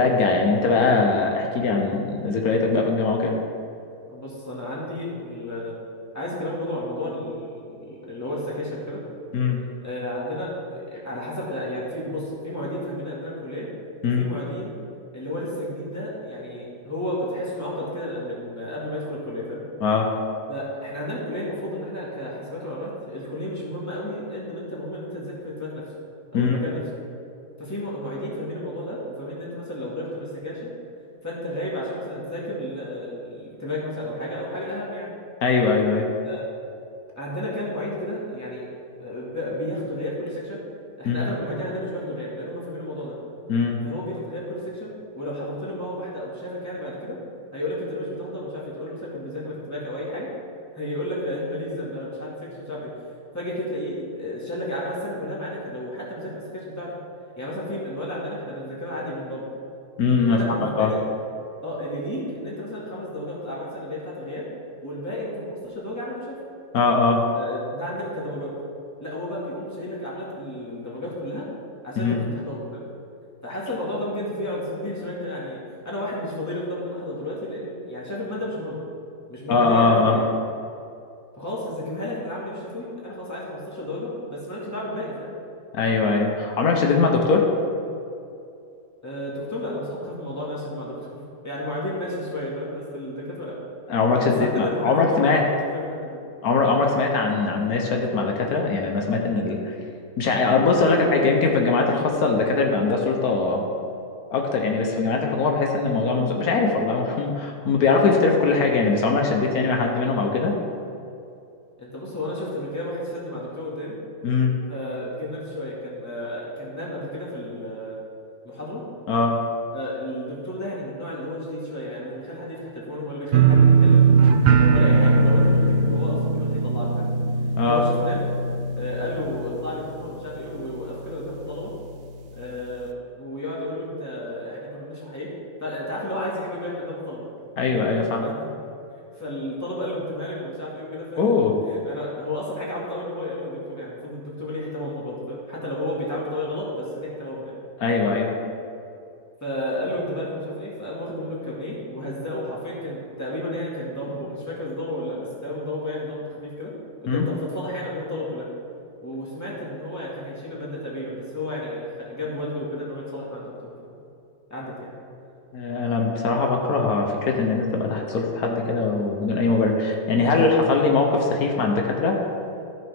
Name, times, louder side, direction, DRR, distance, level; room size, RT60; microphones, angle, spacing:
voice 1, 0.0-3.3 9.3-9.6 14.0-14.3 19.8-20.1 26.3-26.6 35.4-36.1 41.0-41.3 43.5-43.7 60.0-60.9 66.7-67.2 72.0-72.2 79.5-80.2 85.7-87.5 93.9-95.5 96.4-99.7 100.2-103.6 104.3-110.5 114.2-114.5 119.1-119.3 127.6-127.8 137.6-138.2 141.2-141.6 147.8-148.3 157.1-157.3 165.5-172.2, left 4 dB, 80° left, 1 dB, 1.4 m, -21 dB
voice 2, 4.1-5.8 6.1-9.0 9.8-13.7 14.0-14.7 15.1-19.7 20.5-25.9 26.3-26.8 27.6-30.7 31.2-35.1 36.2-36.4 37.2-38.7 39.0-40.6 41.0-43.2 43.8-47.2 47.5-50.3 50.7-52.9 53.3-56.9 57.4-59.5 60.3-61.0 61.6-64.5 64.8-66.4 67.3-68.5 69.0-71.5 71.8-72.9 73.4-78.8 79.3-80.2 81.3-85.3 89.0-91.1 91.4-93.6 94.2-96.2 100.9-101.3 111.8-114.0 114.7-118.0 118.4-118.8 119.7-124.1 124.5-127.1 127.7-128.2 128.8-131.7 132.3-135.3 135.6-137.3 138.2-138.5 139.2-141.2 141.7-147.6 149.4-156.7 157.0-158.5 159.0-163.7 164.5-164.9, left 1 dB, 10° left, -6 dB, 2.0 m, -32 dB
sound 1, 123.3-130.2 130.5-131.0 131.4-131.5, right 4 dB, 70° right, 0.5 m, -19 dB
14.0 x 6.0 x 3.5 m, 2.6 s
omnidirectional pair, 1.5 m